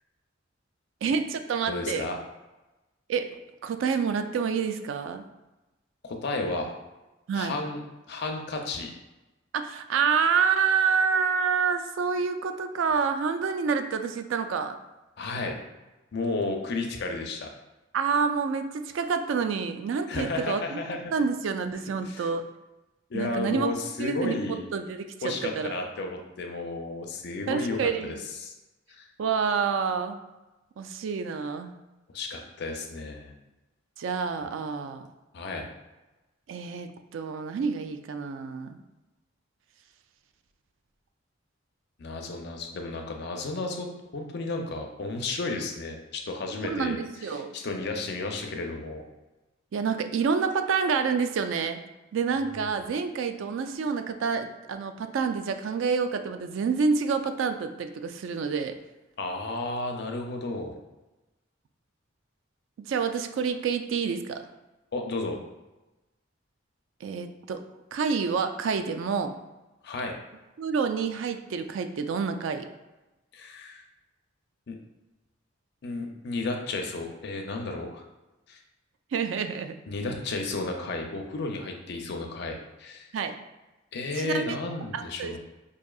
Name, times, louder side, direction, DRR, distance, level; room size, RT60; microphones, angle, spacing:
voice 1, 1.0-2.1 3.1-3.4 3.6-5.2 7.3-7.6 9.5-14.8 17.9-22.5 23.1-23.7 24.0-25.7 27.5-28.2 29.2-30.2 30.8-31.7 34.0-35.1 36.5-38.8 46.6-47.5 49.7-51.8 52.1-58.8 62.9-64.4 67.0-67.6 67.9-69.3 70.6-72.7 79.1-79.8 83.1-83.3 84.2-84.6 84.9-85.4, right 5 dB, 70° right, 8 dB, 0.3 m, -28 dB
voice 2, 1.7-2.2 6.0-6.7 7.3-7.8 8.1-8.9 15.2-15.7 16.1-17.5 20.1-21.1 22.0-22.3 23.1-24.6 25.2-27.8 28.4-28.5 28.9-29.1 32.1-33.3 35.3-35.7 42.0-43.9 44.1-47.0 47.3-49.0 52.6-52.8 59.2-60.8 64.9-65.4 69.8-70.2 73.3-73.8 74.7-74.8 75.8-78.0 78.5-78.6 79.9-83.1 83.9-85.4, left 3 dB, 55° left, 3 dB, 0.5 m, -33 dB
4.8 x 2.6 x 2.3 m, 1.1 s
head